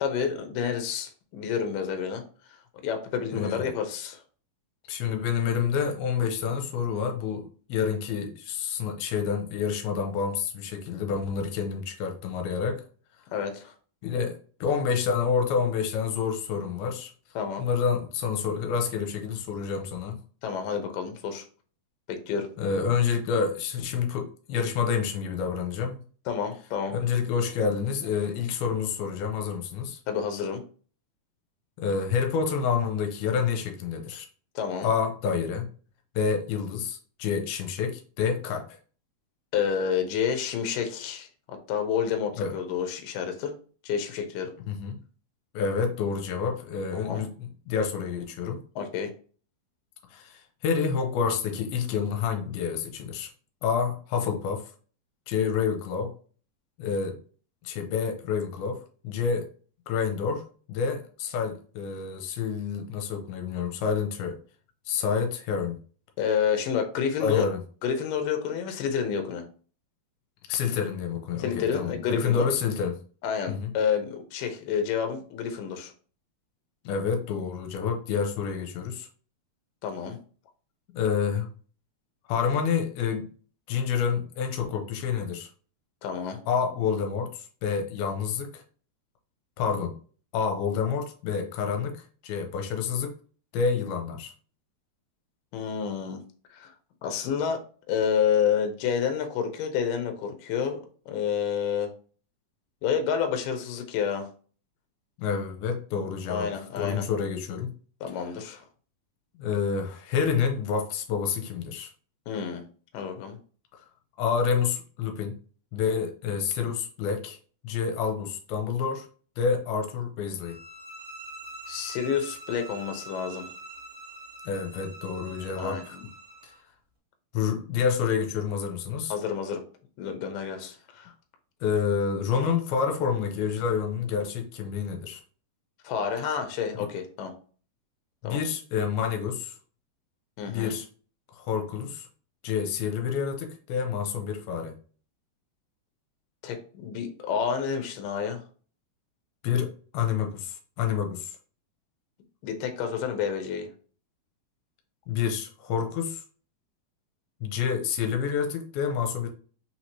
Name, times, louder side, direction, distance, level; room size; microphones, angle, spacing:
voice 1, 0.0-2.2 2.8-4.2 13.3-13.7 17.4-17.6 20.4-21.4 22.1-22.5 26.3-27.0 30.1-30.6 34.6-34.9 39.5-43.5 43.8-44.5 46.9-47.2 48.8-49.1 66.2-67.5 67.8-69.5 71.4-72.5 73.2-75.9 79.8-80.2 86.0-86.4 95.5-96.2 96.5-96.7 97.0-97.6 97.9-101.9 102.8-104.3 106.3-107.0 108.0-108.7 112.3-112.6 112.9-113.4 121.7-123.5 125.5-126.1 129.1-129.6 130.0-131.1 135.8-137.3 138.2-138.4 140.4-140.8 146.4-148.4 152.4-153.7, left 7 dB, 75° left, 2.2 m, -29 dB
voice 2, 3.3-3.6 4.9-12.8 14.0-17.1 17.6-20.2 22.6-26.0 26.9-30.0 31.8-34.3 34.8-35.7 36.2-38.8 42.4-42.5 44.7-45.0 45.5-47.3 47.7-48.6 50.1-53.3 53.6-54.7 55.3-56.1 56.8-57.2 57.6-59.5 59.9-64.4 64.9-65.8 67.2-67.6 70.5-73.0 73.5-73.7 76.9-79.1 80.9-81.5 82.3-83.3 83.7-85.5 86.5-88.6 89.6-90.0 90.3-93.1 93.5-94.3 105.2-106.5 106.8-107.7 109.4-111.9 114.2-115.4 115.7-117.4 117.6-119.1 119.4-120.6 124.5-126.0 126.4-126.5 127.3-129.1 131.6-135.2 136.8-136.9 138.2-139.5 140.5-140.9 141.3-142.1 142.4-144.7 149.4-151.3 155.1-156.2 157.4-159.3, left 6 dB, 90° left, 2.5 m, -28 dB
sound 1, 120.4-126.6, right 2 dB, 55° right, 0.8 m, -44 dB
5.8 x 3.0 x 2.8 m
omnidirectional pair, 4.4 m